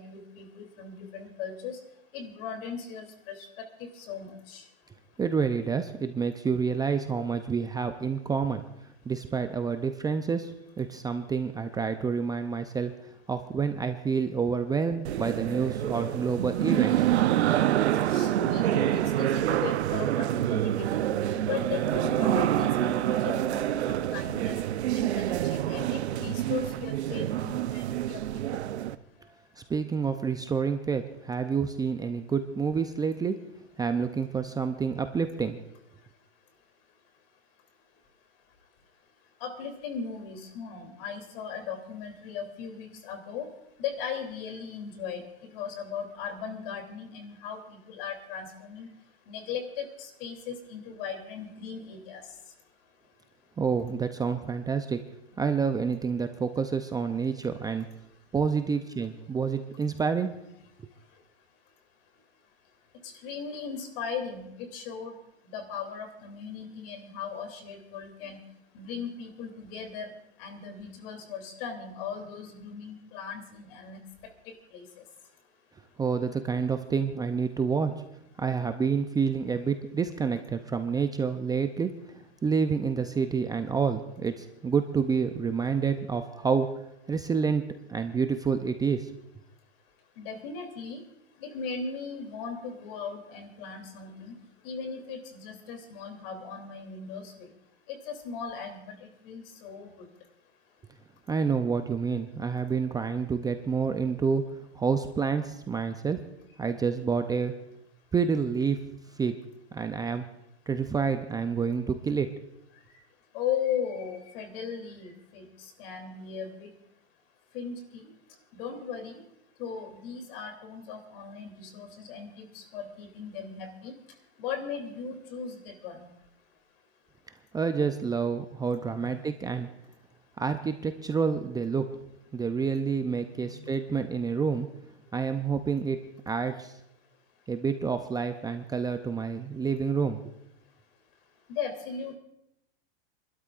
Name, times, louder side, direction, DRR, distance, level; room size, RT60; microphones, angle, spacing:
voice 1, 0.0-1.8 2.1-3.7 3.9-4.6 18.1-24.6 24.9-28.4 39.4-43.5 43.8-45.2 45.5-48.9 49.3-52.2 63.0-65.1 65.4-68.4 68.7-70.1 70.4-74.0 74.7-74.8 90.2-91.0 91.4-94.3 94.6-97.5 97.9-100.1 113.3-115.5 115.8-116.7 117.5-118.1 118.5-119.2 119.6-123.9 124.4-126.1 128.8-129.2 133.3-133.7 141.5-142.2, left 6 dB, 55° left, 5 dB, 3.1 m, -37 dB
voice 2, 5.2-8.6 9.1-17.1 29.6-33.4 33.8-35.6 53.6-55.0 55.4-57.9 58.3-60.3 76.0-78.0 78.4-86.8 87.1-89.1 101.3-104.5 104.7-106.2 106.6-107.5 108.1-108.8 109.1-109.3 109.7-110.3 110.7-112.3 127.5-129.7 130.4-131.9 132.3-134.7 135.1-136.8 137.5-140.2, right 5 dB, 10° right, 8 dB, 0.5 m, -28 dB
sound 1, 15.0-28.9, right 12 dB, 75° right, 0.7 m, -27 dB
29.5 x 12.5 x 2.5 m, 0.82 s
hypercardioid pair, 115°, 33 cm